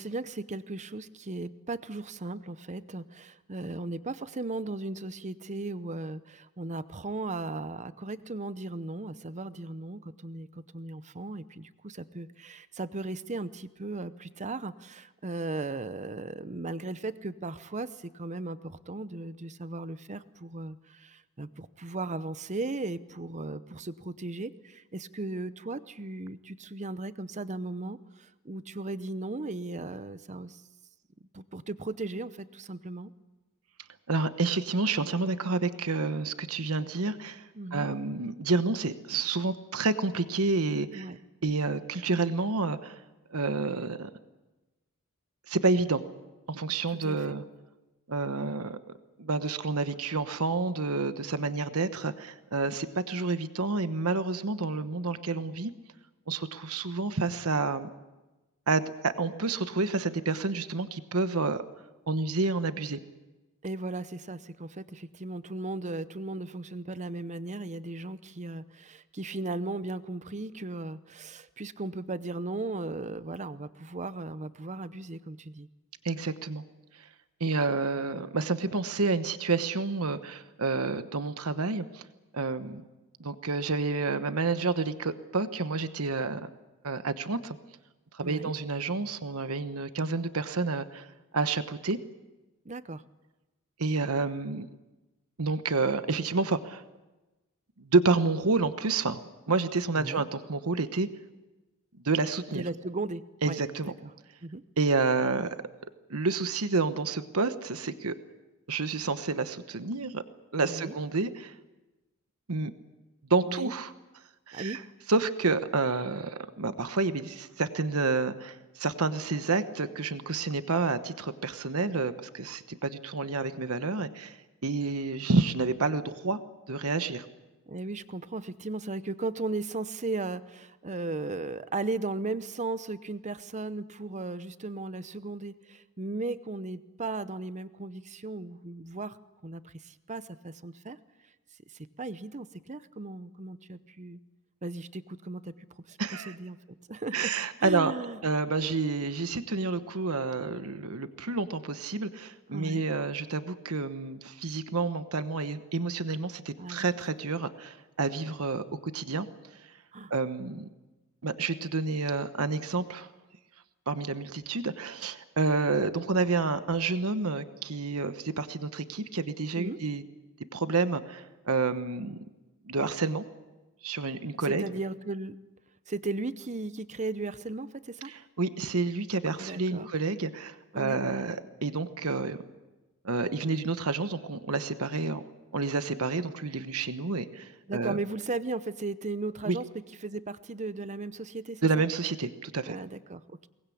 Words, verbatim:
C'est bien que c'est quelque chose qui est pas toujours simple en fait. Heu, on n'est pas forcément dans une société où, heu, on apprend à à correctement dire non, à savoir dire non quand on est quand on est enfant et puis du coup ça peut ça peut rester un petit peu, heu, plus tard. Heu, malgré le fait que parfois c'est quand même important de de savoir le faire pour, heu, bah, pour pouvoir avancer et pour, heu, pour se protéger. Est-ce que toi tu tu te souviendrais comme ça d'un moment où tu aurais dit non et heu, ça s pour pour te protéger en fait tout simplement? Alors effectivement, je suis entièrement d'accord avec, heu, ce que tu viens de dire. Mmh mh. Hem, dire non, c'est souvent très compliqué et Ouais. et heu, culturellement, heu heu, c'est pas évident en fonction Tout à fait. de, heu, ben, de ce que l'on a vécu enfant, de de sa manière d'être. Heu, c'est pas toujours évident et malheureusement dans le monde dans lequel on vit, on se retrouve souvent face à à d à on peut se retrouver face à des personnes justement qui peuvent, heu, en user et en abuser. Et voilà, c'est ça, c'est qu'en fait, effectivement, tout le monde, heu, tout le monde ne fonctionne pas de la même manière. Il y a des gens qui, heu, qui finalement ont bien compris que, heu, puisqu'on peut pas dire non, heu, voilà, on va pouvoir, heu, on va pouvoir abuser comme tu dis. Exactement. Et heu, bah, ça me fait penser à une situation, heu heu, dans mon travail. Hem, donc heu, j'avais, heu, ma manager de l'éco poque, moi j'étais, heu heu, adjointe. On travaillait dans Ouais, une agence, on avait une quinzaine de personnes, heu, à chapeauter d'accord. et hem, donc heu, effectivement, enfin, de par mon rôle en plus, enfin, moi j'étais son Ouais, adjointe, donc mon rôle était de la de soutenir. la seconder. Ouais, Exactement. d'accord. Mmh mh. Et heu, le souci dans dans ce poste, c'est que je suis censée la soutenir, la Oui. seconder, mmh, dans tout, Oui. Ah oui? sauf que, heu, bah, parfois il y avait des certaines, heu, certains de ces actes que je ne cautionnais pas à titre personnel, heu, parce que c'était pas du tout en lien avec mes valeurs et et je n'avais pas le droit de réagir. Et oui, je comprends effectivement. C'est vrai que quand on est censé, heu heu, aller dans le même sens qu'une personne pour, heu, justement la seconder, mais qu'on n'est pas dans les mêmes convictions ou voire qu'on n'apprécie pas sa façon de faire, c'est c'est pas évident, c'est clair. Comment comment tu as pu vas-y, je t'écoute, comment tu as pu proc procéder en fait? Alors, heu, bah, j'ai j'ai essayé de tenir le coup, heu, le le plus longtemps possible, Ouais. mais heu, je t'avoue que, mmh, physiquement, mentalement et émotionnellement, c'était Ah très, oui. très dur à vivre, heu, au quotidien. Hem, bah, je vais te donner, heu, un exemple parmi la multitude. Heu, donc on avait un un jeune homme, heu, qui, heu, faisait partie de notre équipe, qui avait déjà eu Mmh. des des problèmes, hem, de harcèlement sur une une collègue. C'est-à-dire que l c'était lui qui qui créait du harcèlement en fait, c'est ça? Oui, c'est lui qui avait harcelé une D'accord. collègue, D'accord. heu et donc heu heu, il venait d'une autre agence, donc on on l'a séparé, on on les a séparés, donc lui, il est venu chez nous et D'accord, heu mais vous le saviez en fait, c'était une autre oui, agence mais qui faisait partie de de la même société, c'est de la ça? même société, tout à fait. Ah d'accord, OK.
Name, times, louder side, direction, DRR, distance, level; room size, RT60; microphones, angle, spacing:
voice 1, 0.0-30.6 31.3-33.1 37.5-37.9 40.9-41.2 47.0-47.4 63.6-75.7 88.2-88.5 92.6-93.0 100.0-100.2 102.5-103.6 103.8-103.9 104.4-104.6 110.7-110.9 113.5-113.7 114.5-114.8 127.7-139.2 139.4-141.0 142.0-144.2 144.6-145.5 145.9-146.6 146.9-147.3 147.6-148.2 152.5-152.9 156.6-156.9 159.9-160.1 169.6-169.8 174.4-175.4 175.9-178.1 179.4-179.9 180.7-181.0 187.7-189.6 190.0-191.9 192.6-193.5, right 2 dB, 35° right, 14 dB, 0.8 m, -36 dB
voice 2, 34.1-37.5 37.7-41.1 41.4-43.0 43.3-44.1 45.5-46.0 46.5-47.4 48.1-48.8 49.2-55.7 56.3-57.9 58.7-61.6 62.1-63.0 76.0-76.6 77.4-82.0 82.3-82.8 83.2-86.5 86.8-87.6 88.1-91.1 91.3-92.0 93.8-94.7 95.4-96.8 97.8-99.2 99.5-101.1 102.0-102.6 103.4-103.9 104.8-105.5 106.1-108.1 108.7-110.2 110.5-111.5 112.5-112.7 113.3-113.9 114.5-114.8 115.1-124.4 124.6-126.4 126.7-127.2 146.0-146.3 147.1-147.9 148.2-159.3 160.1-160.7 161.2-163.1 163.9-170.0 170.5-172.2 172.6-173.2 173.8-174.6 178.1-182.4 183.0-185.2 185.5-188.0 189.4-189.6 191.6-192.8, right 3 dB, 80° right, 11 dB, 1.1 m, -29 dB
23.0 x 19.5 x 8.5 m, 1.1 s
head